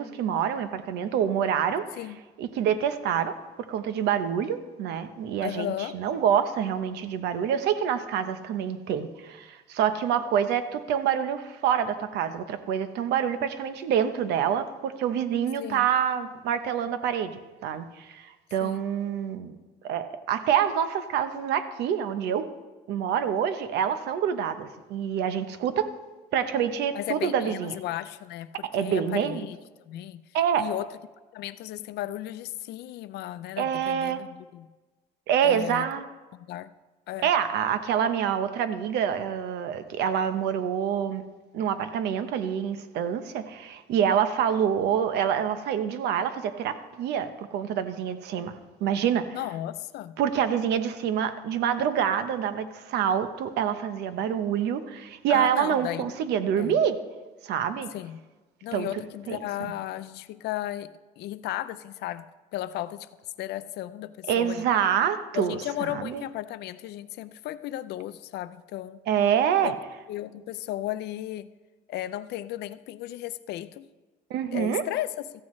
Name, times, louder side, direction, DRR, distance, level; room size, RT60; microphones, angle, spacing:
voice 1, 0.0-1.8 2.4-3.3 3.7-17.3 17.6-19.5 19.8-22.5 22.9-25.9 26.3-27.8 28.6-29.5 30.3-30.6 33.6-34.2 35.3-36.0 37.2-41.2 41.5-49.4 50.2-57.0 57.4-57.9 58.7-58.9 59.3-59.4 64.3-66.2 69.1-69.7 74.3-74.8, right 8 dB, 80° right, 10 dB, 0.9 m, -26 dB
voice 2, 5.4-6.0 15.6-15.9 18.6-18.8 26.9-29.6 29.9-30.2 30.6-30.9 31.3-34.7 35.4-35.9 36.3-36.7 37.1-37.3 49.3-50.2 55.3-56.2 56.6-56.8 57.9-58.2 58.6-62.3 62.5-63.1 63.4-64.6 65.3-69.0 69.6-69.7 70.1-71.5 71.9-73.9 74.5-75.1, left 14 dB, 80° left, 13 dB, 0.6 m, -35 dB
17.0 x 14.0 x 3.2 m, 1.2 s
cardioid pair, 110°, 17 cm